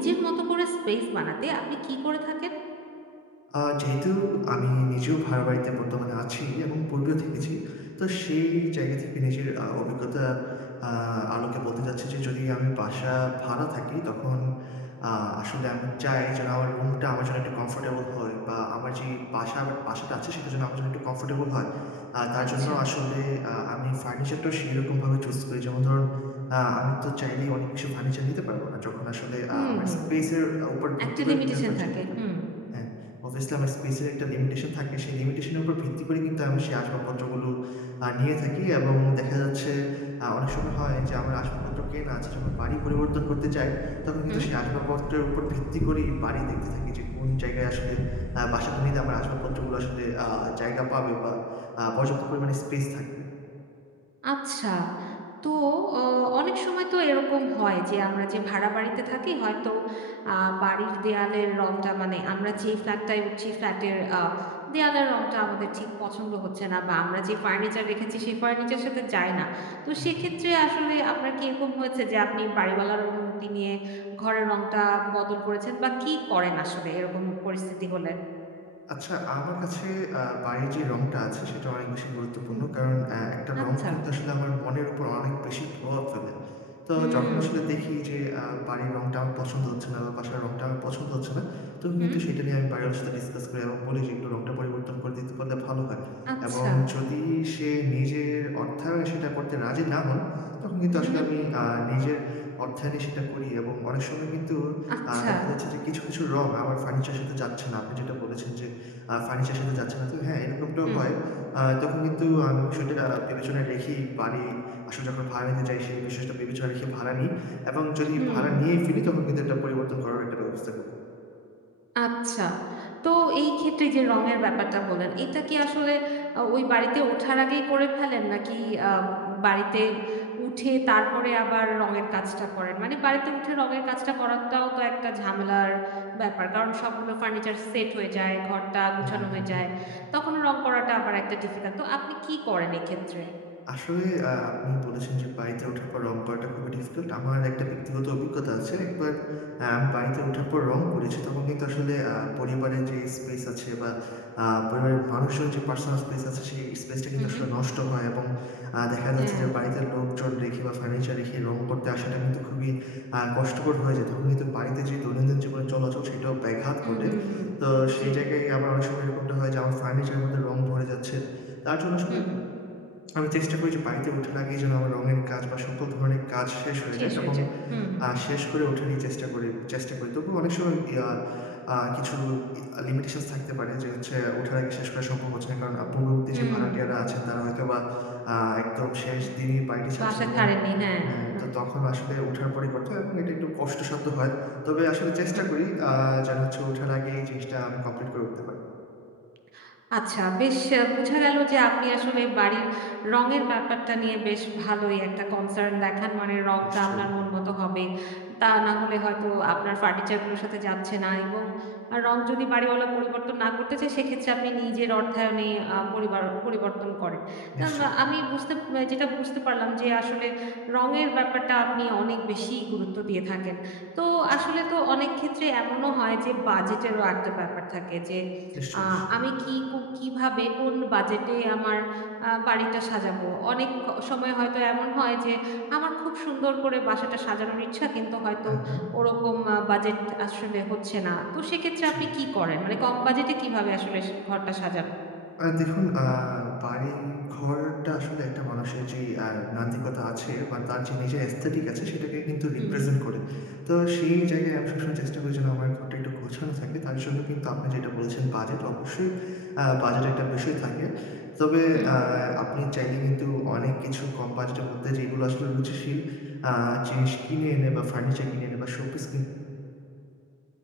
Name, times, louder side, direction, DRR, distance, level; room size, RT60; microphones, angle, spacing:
voice 1, 0.0-2.5 22.4-22.8 29.5-30.1 31.0-32.4 44.3-44.5 54.2-55.1 55.4-64.3 64.7-78.1 82.5-82.6 83.6-84.0 87.0-87.6 92.0-92.2 96.3-96.8 100.9-101.3 104.9-105.5 110.9-111.1 118.2-118.6 122.0-135.8 136.1-143.3 157.2-157.4 159.2-159.5 166.8-167.6 168.0-168.2 172.1-172.4 177.0-178.1 186.3-186.8 189.2-189.3 190.0-191.4 195.3-195.4 199.5-228.3 228.7-244.9 252.6-252.9 261.7-261.9, right 4 dB, 45° right, 6 dB, 0.4 m, -26 dB
voice 2, 3.5-21.9 22.1-26.1 26.5-31.9 32.7-32.9 33.2-43.7 44.1-48.0 48.3-51.4 51.8-53.3 70.0-70.1 79.0-86.3 86.9-96.0 96.4-100.2 100.6-104.8 105.1-111.1 111.5-120.7 139.0-139.6 143.7-147.5 147.9-171.2 171.6-172.2 173.1-182.5 182.7-190.5 191.0-194.3 194.7-198.5 206.7-207.0 217.5-217.8 228.5-229.0 238.5-238.8 241.9-242.1 245.4-269.2, left 2 dB, 60° left, 3 dB, 0.7 m, -28 dB
sound 1, 40.5-49.8, equal, 15° left, 0.8 m, -32 dB
10.5 x 7.7 x 2.7 m, 2.7 s
head